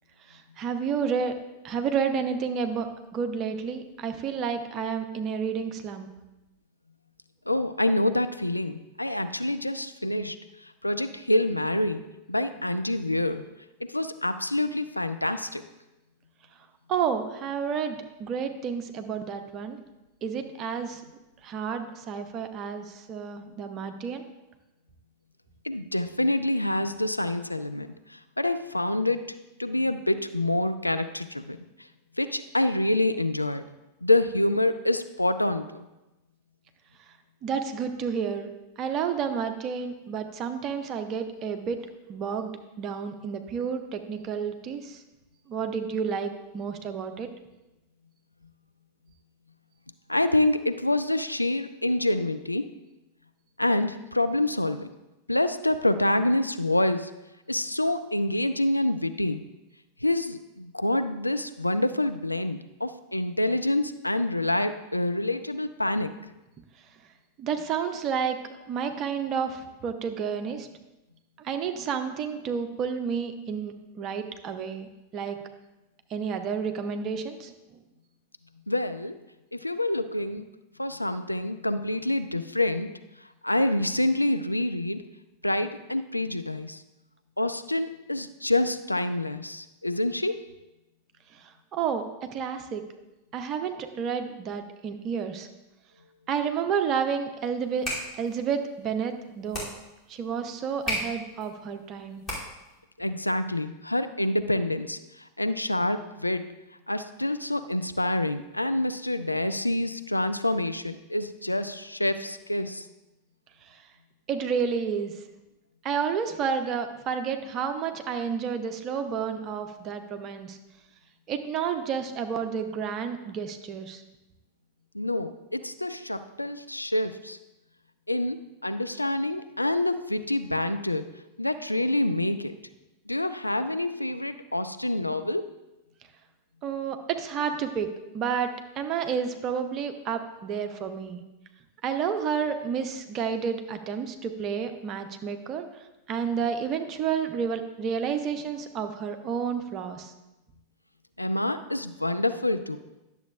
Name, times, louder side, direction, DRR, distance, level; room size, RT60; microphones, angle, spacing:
voice 1, 0.3-1.4 1.6-6.1 16.9-19.8 20.2-21.0 21.4-24.2 37.4-38.5 38.8-41.8 42.1-42.5 42.8-45.0 45.5-47.3 67.4-68.4 68.7-70.7 71.4-75.4 76.1-77.5 91.3-92.8 93.3-95.5 96.3-97.9 98.2-99.7 100.1-102.2 113.7-113.8 114.3-115.1 115.8-120.6 121.3-124.0 136.6-138.5 138.8-141.2 141.8-145.7 146.1-150.1, right 6 dB, 35° right, 7 dB, 0.7 m, -30 dB
voice 2, 7.5-10.4 10.8-13.4 13.9-15.6 25.6-29.3 29.6-31.6 32.2-33.6 34.0-35.9 50.1-52.7 53.6-54.9 55.3-57.1 57.5-59.4 60.0-66.1 78.7-79.2 79.5-80.4 80.8-82.9 83.4-85.0 85.4-86.8 87.4-90.4 103.0-105.0 105.4-106.5 106.9-112.9 124.9-127.4 128.1-131.1 131.4-132.5 133.1-135.5 151.2-152.8, left 1 dB, 85° left, 10 dB, 0.3 m, -27 dB
sound 1, 97.6-102.8, equal, 20° left, 2.7 m, -37 dB
10.5 x 6.9 x 2.4 m, 1.0 s
figure-of-eight pair, 90°, 0 cm